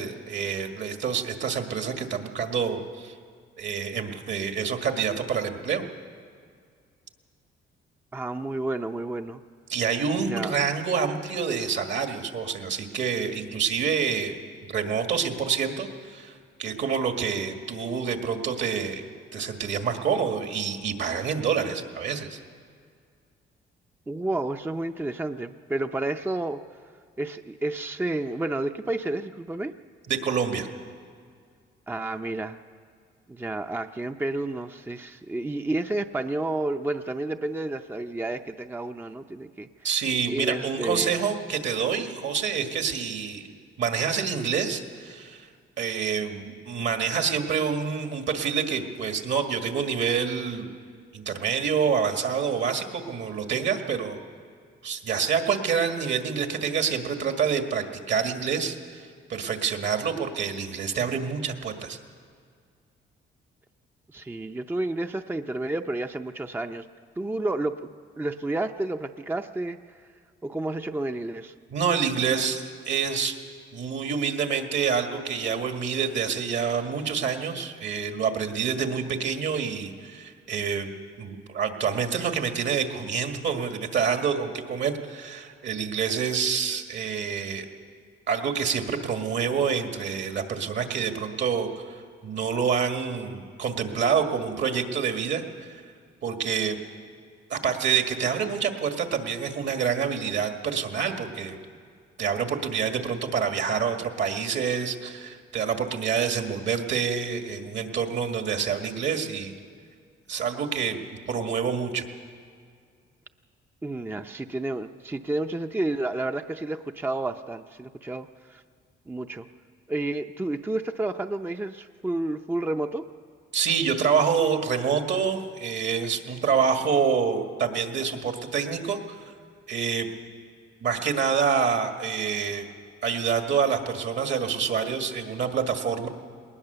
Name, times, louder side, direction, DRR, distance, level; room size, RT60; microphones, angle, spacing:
voice 1, 0.0-3.1 3.6-5.8 9.7-14.4 14.7-22.4 30.1-30.7 39.8-43.5 43.8-45.5 45.8-50.7 51.1-54.2 54.8-59.0 59.3-62.0 71.7-73.4 73.7-80.9 81.2-87.7 88.3-95.7 96.2-96.8 97.5-101.6 102.2-109.5 110.3-111.0 111.3-112.1 123.5-129.2 129.7-130.1 130.8-132.7 133.0-136.1, right 6 dB, 65° right, 5 dB, 1.9 m, -27 dB
voice 2, 8.1-9.4 10.2-10.5 24.1-26.6 27.2-29.7 31.9-32.6 33.3-39.7 40.3-41.2 64.1-66.9 67.2-67.8 68.2-69.8 70.4-71.5 113.8-118.6 119.1-119.5 119.9-123.1, right 2 dB, 10° right, 7 dB, 0.5 m, -30 dB
19.5 x 19.5 x 6.9 m, 2.1 s
cardioid pair, 90°, 20 cm